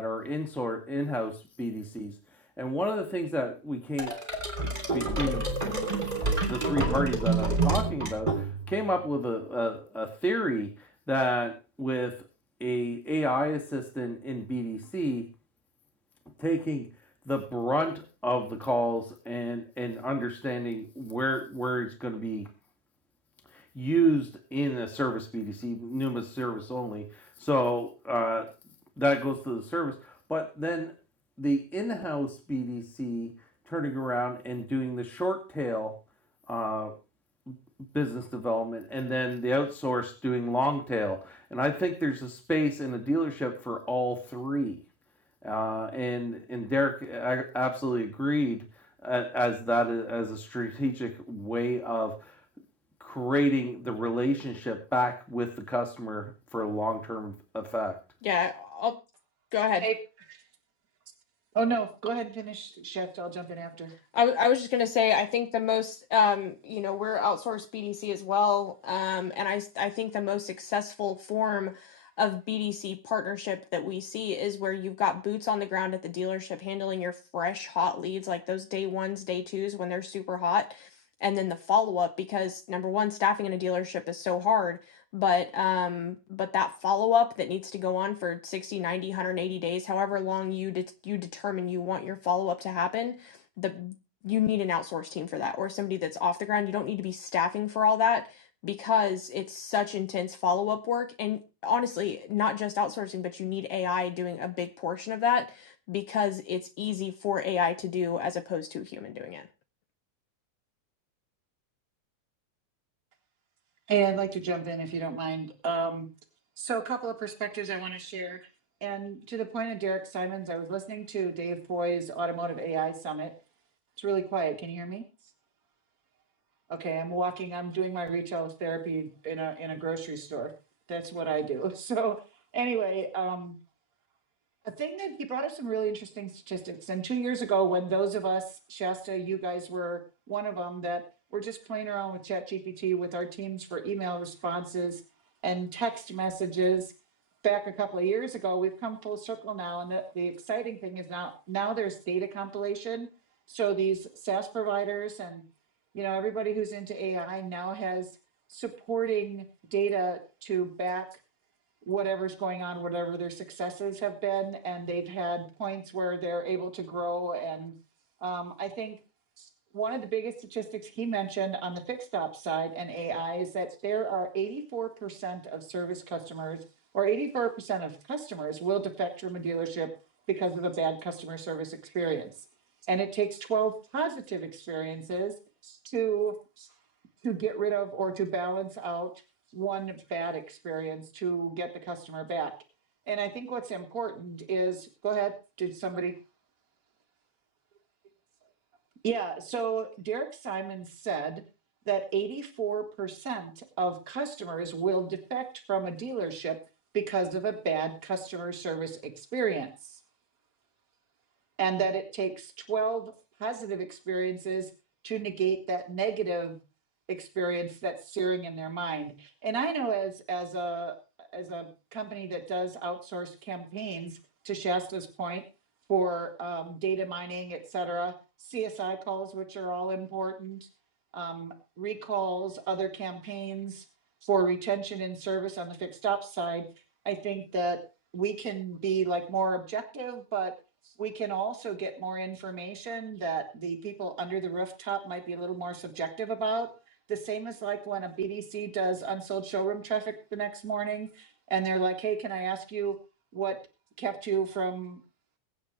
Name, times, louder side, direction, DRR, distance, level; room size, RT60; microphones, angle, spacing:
voice 1, 0.0-2.1 2.6-4.1 4.9-5.4 6.5-12.1 12.6-15.2 16.4-16.9 17.2-22.5 23.5-28.5 29.0-30.9 31.4-33.3 33.7-35.9 36.5-36.9 37.5-37.6 37.9-44.8 45.4-48.6 49.0-52.4 53.0-57.9, equal, ahead, 3 dB, 1.3 m, -30 dB
sound 1, 4.0-8.8, right 3 dB, 15° right, 3.1 m, -28 dB
voice 2, 58.2-59.0 59.5-59.8 64.1-80.9 81.2-93.9 94.2-109.5, left 8 dB, 75° left, 10 dB, 1.4 m, -29 dB
voice 3, 61.5-63.9 113.9-116.1 116.6-118.4 118.8-123.3 124.0-125.0 126.7-130.5 130.9-132.2 132.5-133.6 134.8-140.0 140.3-141.0 141.3-145.0 145.4-146.9 147.4-153.1 153.5-155.4 155.9-158.1 158.5-159.4 159.7-161.0 161.9-167.7 168.2-169.0 169.4-169.5 169.7-176.6 176.9-179.9 180.4-182.3 182.9-185.3 185.6-186.7 187.2-189.1 189.5-192.5 193.1-194.8 195.0-195.3 195.6-196.1 199.0-201.4 201.9-206.6 206.9-210.0 211.6-213.1 213.4-214.7 215.0-216.6 217.1-224.2 224.4-225.4 225.9-228.1 228.4-230.7 231.1-233.8 234.2-236.7 237.0-237.8 238.1-240.5 240.8-246.7 247.1-252.9 253.3-253.5 254.0-255.0, right 5 dB, 45° right, 2 dB, 1.3 m, -31 dB
22.5 x 8.9 x 3.2 m, 0.30 s
omnidirectional pair, 3.4 m